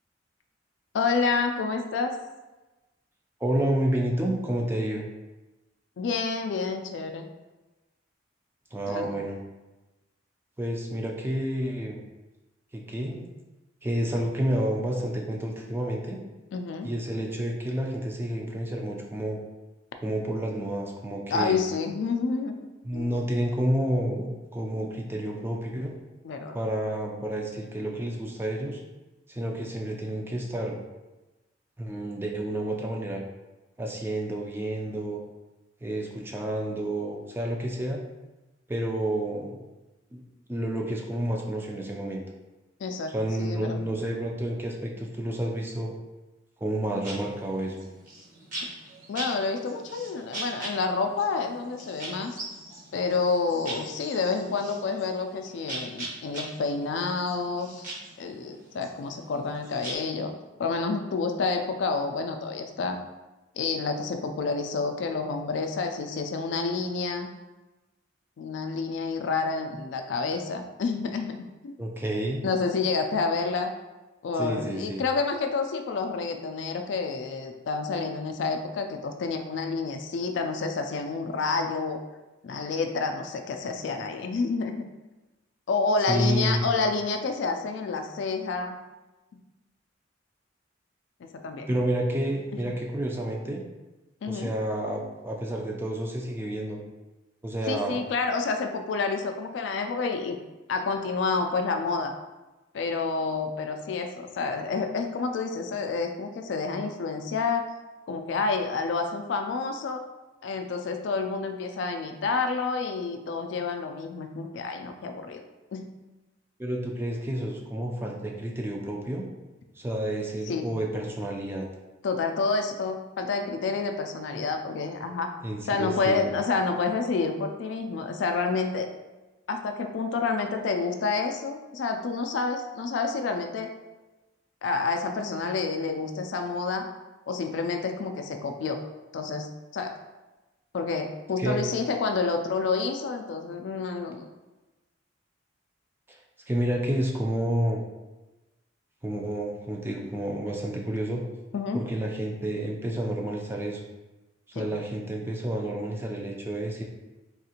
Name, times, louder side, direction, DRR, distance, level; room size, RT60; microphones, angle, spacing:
voice 1, 0.9-2.2 6.0-7.3 8.9-9.1 16.5-16.9 21.3-22.6 22.9-23.1 26.2-26.6 42.8-43.1 43.4-43.8 49.1-52.4 52.9-57.9 58.2-60.3 60.6-63.0 63.6-67.3 68.4-71.3 71.6-71.8 72.4-73.7 74.2-82.0 82.4-84.8 85.7-88.8 89.3-89.4 91.2-91.7 92.5-92.6 94.2-94.5 97.7-100.4 100.7-102.1 102.7-107.7 108.1-110.0 110.4-115.4 115.7-115.9 120.5-120.7 122.0-125.3 125.7-128.9 129.5-133.7 134.6-136.9 137.3-138.8 139.1-139.5 139.7-139.9 140.7-144.3 151.5-151.8 154.5-154.7, left 4 dB, 65° left, 5 dB, 0.3 m, -29 dB
voice 2, 3.4-5.0 8.7-9.4 10.6-12.0 12.7-13.3 13.8-16.2 16.8-19.4 20.0-21.6 22.8-25.9 26.5-28.8 29.3-30.8 31.8-33.2 33.8-35.2 35.8-38.0 38.7-39.6 40.1-40.2 40.5-42.2 43.1-45.9 46.6-47.9 71.8-72.4 74.4-75.0 86.1-86.7 91.7-93.6 94.3-96.8 97.4-98.0 116.6-119.2 119.8-121.7 125.4-126.2 141.4-141.6 146.1-146.2 146.5-147.8 149.0-151.2 151.7-153.9 154.5-156.8, right 1 dB, 10° right, 0 dB, 0.3 m, -30 dB
sound 1, 46.9-59.9, right 2 dB, 45° right, 0.8 m, -41 dB
3.5 x 2.4 x 2.8 m, 1.1 s
head